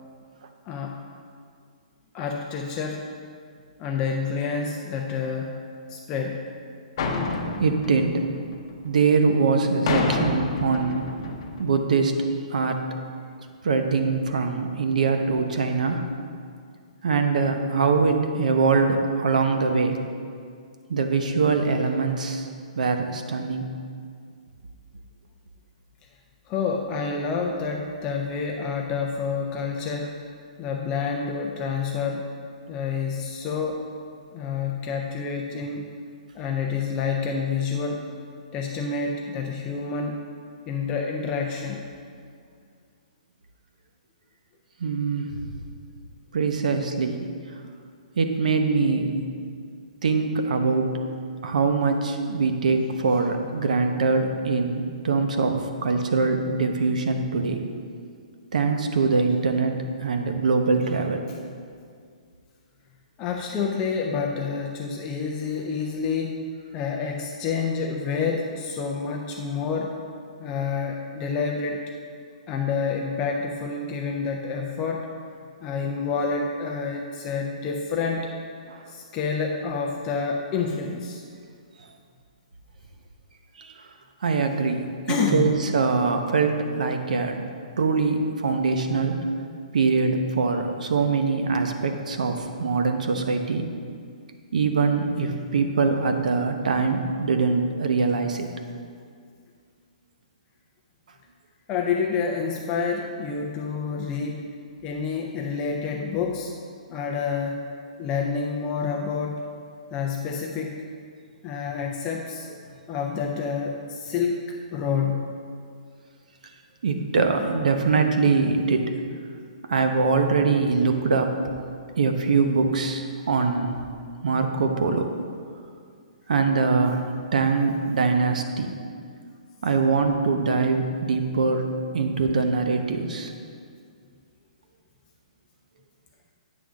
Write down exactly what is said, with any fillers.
uh, architecture and the influence that uh, spread. It did. There was a section on Buddhist art spreading from India to China and uh, how it evolved along the way. The visual elements were stunning. Oh, I love that the way art of uh, culture, the blend to transfer uh, is so uh, captivating, and it is like a visual testament that human inter- interaction. Hmm, precisely. It made me think about how much we take for granted in terms of cultural diffusion today, thanks to the internet and global travel. Absolutely, but uh, choose easy, easily uh, exchange with so much more uh, deliberate and uh, impactful given that effort uh, involved. Uh, it's a different scale of the influence. I agree. It feels, uh, felt like a truly foundational period for so many aspects of modern society, even if people at the time didn't realize it. Uh, did it uh, inspire you to read any related books or uh, learning more about the specific uh, aspects of that uh, Silk Road? It uh, definitely did. I've already looked up a few books on Marco Polo and the Tang Dynasty. I want to dive deeper into the narratives.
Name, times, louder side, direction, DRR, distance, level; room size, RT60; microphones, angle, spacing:
voice 1, 0.6-1.0 2.1-3.0 3.8-5.6 5.9-6.5 26.5-30.1 30.6-32.2 32.7-33.8 34.3-35.9 36.3-38.0 38.5-40.2 40.7-41.9 63.2-66.4 66.7-69.9 70.4-71.8 72.5-75.1 75.6-78.3 78.9-81.2 85.1-85.6 101.7-104.5 104.8-106.5 106.9-107.6 108.0-109.4 109.9-110.8 111.4-112.5 112.9-115.4, left 5 dB, 20° left, 0 dB, 0.3 m, -28 dB
sound 1, 7.0-8.9 9.9-11.8, left 4 dB, 40° left, 0.7 m, -28 dB
voice 2, 7.6-8.3 8.8-11.0 11.6-12.1 12.5-12.8 13.6-16.0 17.0-20.0 20.9-22.5 22.8-23.7 44.8-45.6 46.3-47.3 48.2-49.2 50.0-50.9 51.4-57.6 58.5-59.7 60.0-61.2 78.7-78.8 83.6-83.8 84.2-84.8 85.1-87.4 87.8-89.2 89.7-93.7 94.5-98.5 116.8-118.8 119.7-121.3 122.0-123.8 124.2-125.1 126.3-128.7 129.6-131.6 131.9-133.3, right 4 dB, 75° right, 5 dB, 0.8 m, -23 dB
8.5 x 3.5 x 6.3 m, 2.2 s
hypercardioid pair, 165°, 4 cm